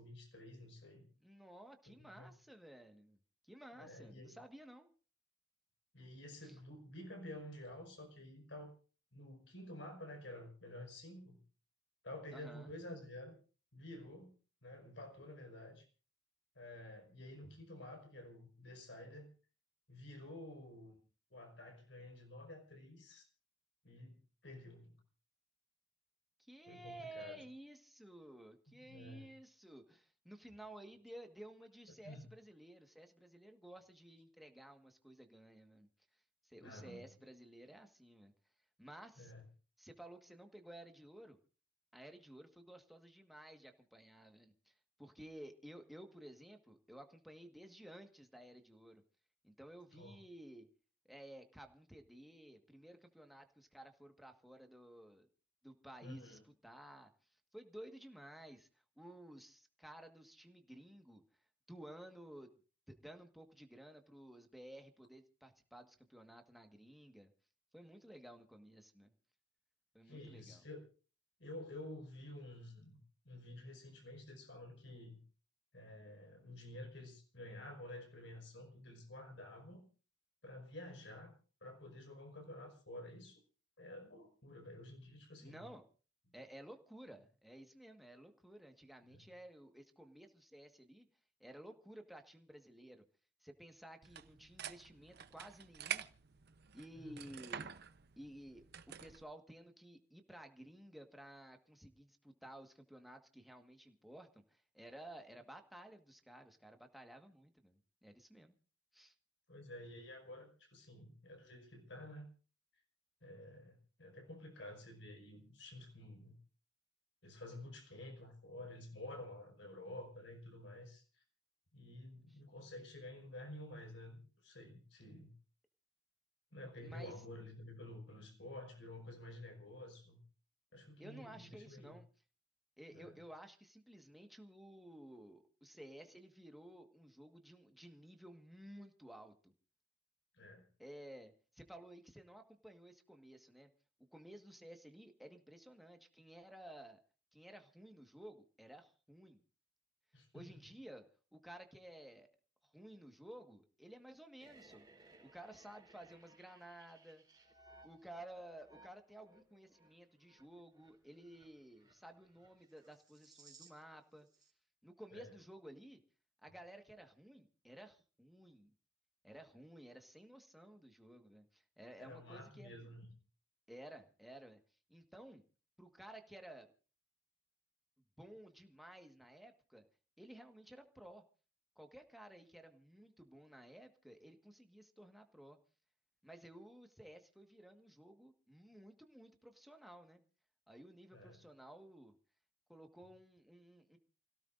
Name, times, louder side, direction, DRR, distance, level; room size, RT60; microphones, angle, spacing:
voice 1, 0.0-1.1 2.0-2.3 3.8-4.4 5.9-8.7 9.1-11.4 12.0-13.4 13.7-14.3 14.6-15.8 16.6-19.3 19.9-21.0 21.3-23.3 23.8-24.2 24.4-25.0 26.7-27.4 28.9-29.3 32.0-32.3 36.6-37.1 39.2-39.4 49.9-50.2 56.0-56.4 70.0-70.8 71.4-73.0 73.2-75.2 75.7-79.9 80.4-81.3 81.6-83.4 83.8-85.7 89.1-89.3 97.0-97.3 109.5-112.3 113.2-116.4 117.2-121.2 121.7-125.3 126.5-130.2 130.7-132.0 132.9-133.2 140.3-140.7 150.1-150.6 165.1-165.4 172.0-173.1 191.1-191.4, left 1 dB, 70° left, 3 dB, 5.5 m, -51 dB
voice 2, 1.2-3.2 3.4-4.9 6.4-6.6 12.3-12.7 26.5-35.9 36.4-38.3 38.8-39.3 39.8-41.4 41.9-49.0 49.4-50.7 51.0-55.3 55.6-57.1 57.5-58.7 59.0-61.2 61.7-62.5 62.9-67.3 67.7-69.1 69.9-70.6 85.4-85.8 86.3-91.1 91.4-93.0 93.4-96.0 96.7-97.7 98.2-108.5 108.9-109.1 126.8-127.1 131.0-132.1 132.8-139.5 140.8-143.7 144.0-147.0 147.3-149.4 150.3-151.1 151.3-152.3 152.6-157.2 157.8-164.3 164.8-166.0 166.4-168.7 169.2-172.9 173.7-174.6 174.9-175.4 175.8-176.7 178.2-179.8 180.2-181.2 181.8-185.6 186.2-190.2 190.7-192.1 192.7-194.0, right 1 dB, ahead, 4 dB, 1.6 m, -55 dB
sound 1, 94.0-99.2, right 9 dB, 60° right, 0.8 m, -48 dB
sound 2, 154.4-164.0 164.2-164.5, right 3 dB, 20° right, 3.7 m, -64 dB
29.0 x 17.0 x 2.6 m, 0.37 s
head